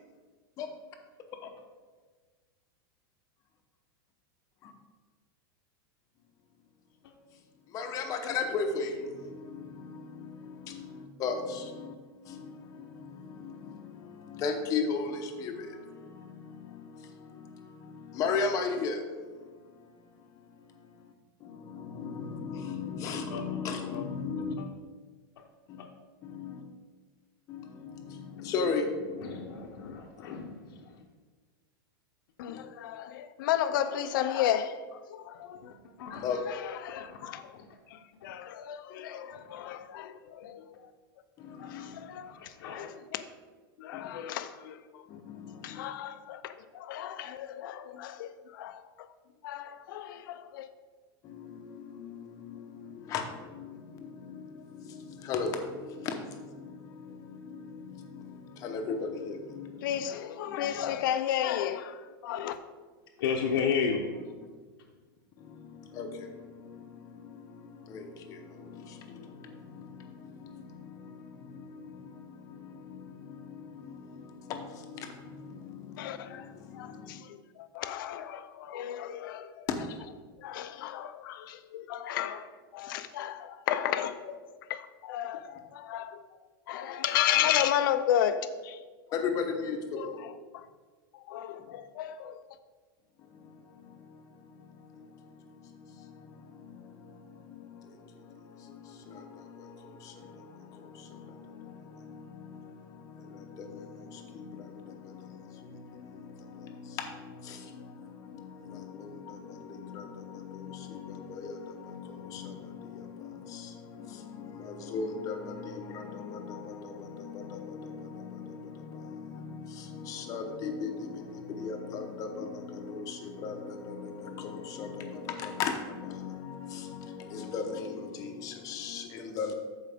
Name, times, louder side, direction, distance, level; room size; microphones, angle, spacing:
voice 1, 7.7-11.9 12.2-21.1 21.4-24.6 25.7-25.8 26.2-26.6 27.5-29.4 30.2-30.4 32.5-32.6 36.1-36.4 41.4-41.9 43.9-44.1 45.1-45.8 51.2-60.0 60.5-61.0 65.4-77.1 79.7-80.0 89.1-90.3 93.2-129.5, left 5 dB, 30° left, 0.9 m, -38 dB
voice 2, 23.3-24.0 24.6-24.7 29.2-31.0 35.6-36.2 37.0-37.3 37.5-37.7 38.2-38.3 39.3-39.6 41.5-42.8 63.2-64.1, left 6 dB, 80° left, 0.9 m, -34 dB
voice 3, 32.4-35.8 36.1-37.6 37.9-40.9 41.6-43.3 43.8-45.2 45.6-49.1 49.4-50.7 59.8-62.6 76.0-79.7 80.4-86.2 86.7-88.8 89.9-90.6 91.1-92.4, left 10 dB, 60° left, 0.6 m, -33 dB
13.5 x 4.8 x 3.5 m
supercardioid pair, 165°, 12 cm